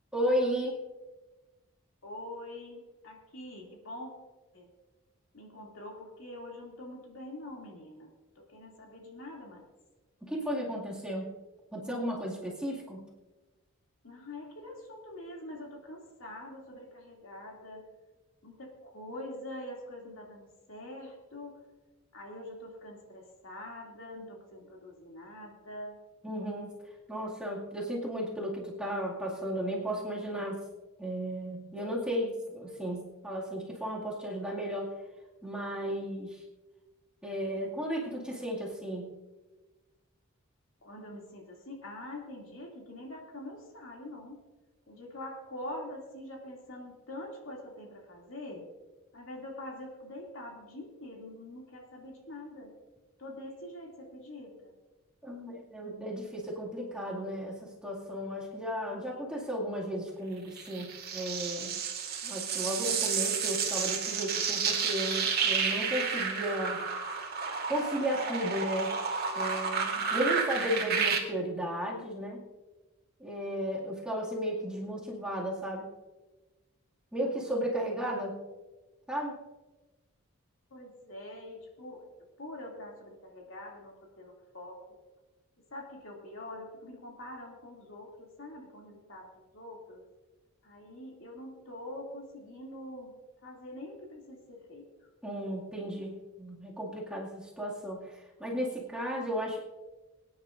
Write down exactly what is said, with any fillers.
Oi, Oi, aqui, que bom que me encontrou, porque hoje eu não tô muito bem, não, menina. Tô querendo saber de nada mais. o que foi que aconteceu? Aconteceu alguma coisa específica? Ah, é aquele assunto mesmo, mas eu tô cansada, sobrecarregada, muita coisa e as coisas não tá dando certo. Aí eu já tô ficando estressada, não tô conseguindo produzir nada. Uhum. Nossa, eu sinto muito pelo que tu tá passando, eu nem posso imaginar. É, eu não sei, assim, fala assim, de que forma eu posso te ajudar melhor, mas é, quando é que tu te sente assim? Quando eu me sinto assim, ah, tem dia que, que nem da cama eu saio, não. Tem dia que eu acordo assim, já pensando em tanta coisa que eu tenho pra fazer, ao invés de eu fazer, eu fico deitada o dia inteiro, não não quero saber de nada. Tô desse jeito, você acredita? É, é difícil, é complicado, né, essa situação. Acho que já, já aconteceu algumas vezes comigo, sim. É, acho que logo no começo eu estava desse jeito, assim, porque eu, eu não conseguia conciliar tudo, né? É, mesmo sabendo das minhas prioridades, né? É, eu ficava assim meio que desmotivada, sabe? Meio que sobrecarregada, sabe? Pois é, e tipo, por eu estar sobrecarregada, não tô tendo foco. E sabe o que que é o pior? Eu fico me comparando com os outros, sabe? Com o resultado dos outros. Aí eu não tô conseguindo fazer nem o que precisa ser feito. Hum, entendi. É complicada essa situação. Mas nesse caso, eu acho.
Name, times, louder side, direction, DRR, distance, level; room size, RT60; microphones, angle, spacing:
voice 1, 0.1-0.7 10.2-11.3 11.7-13.1 26.2-26.7 27.1-30.6 31.0-34.9 35.4-36.4 37.2-39.1 55.2-61.8 62.2-66.8 67.7-68.9 69.3-72.4 73.2-75.9 77.1-78.4 79.1-79.4 95.2-99.6, equal, 5° right, -5 dB, 2.2 m, -34 dB
voice 2, 2.0-4.1 4.5-4.7 5.3-9.7 14.0-17.8 18.4-21.6 22.1-26.0 40.8-44.4 44.9-48.7 49.1-52.7 53.2-54.7 80.7-82.1 82.4-84.8 85.7-90.0 90.6-93.2 93.4-94.9, left 1 dB, 65° left, -1 dB, 2.6 m, -45 dB
sound 1, 60.6-71.2, right 6 dB, 45° right, 2.0 m, -31 dB
24.5 x 9.9 x 2.6 m, 1.2 s
head